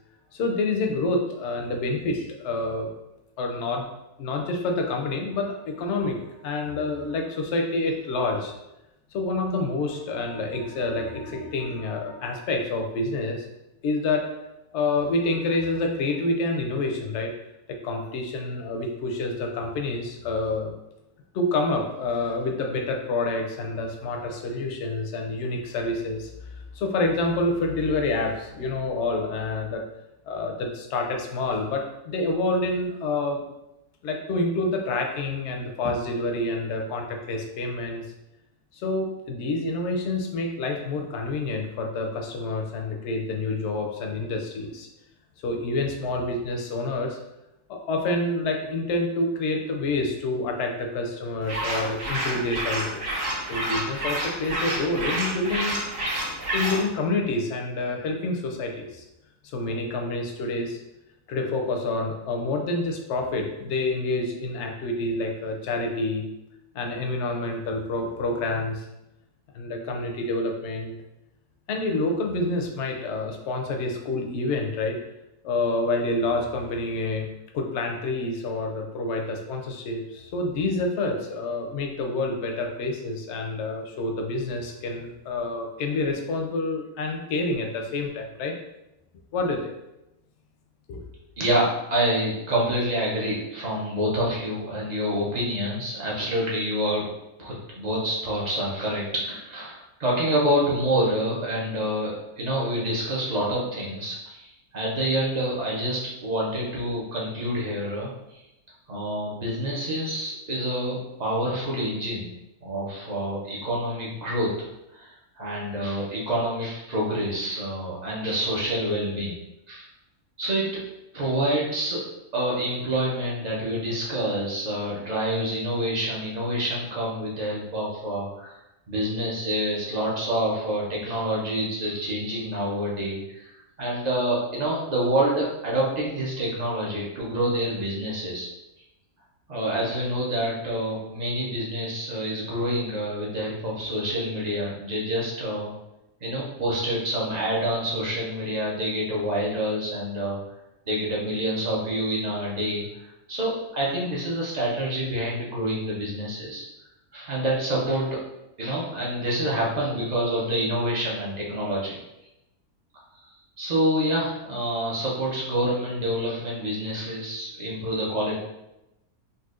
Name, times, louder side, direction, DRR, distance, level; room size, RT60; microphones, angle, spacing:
voice 1, 0.3-2.9 3.4-3.9 4.2-6.2 6.4-8.5 9.1-13.5 13.8-14.2 14.7-17.3 17.7-20.7 21.3-26.5 26.7-29.8 30.3-33.4 34.0-38.0 38.7-44.9 45.4-47.2 47.7-53.2 53.5-55.8 56.5-59.0 59.4-60.8 61.3-66.2 66.7-68.9 69.5-70.9 71.7-75.0 75.4-77.3 77.5-88.5 89.3-89.7 90.9-91.0, left 2 dB, 65° left, 2 dB, 0.7 m, -28 dB
sound 1, 51.4-56.8, right 1 dB, 85° right, 1.8 m, -29 dB
voice 2, 91.4-97.1 97.4-108.4 108.9-112.3 112.6-119.4 119.7-119.9 120.4-120.7 121.1-122.0 122.3-128.6 128.9-138.5 139.5-145.7 146.2-150.4 150.9-156.6 157.1-158.2 158.6-162.0 163.6-168.3, equal, 45° right, -5 dB, 0.5 m, -27 dB
4.0 x 2.3 x 2.4 m, 0.90 s
omnidirectional pair, 1.6 m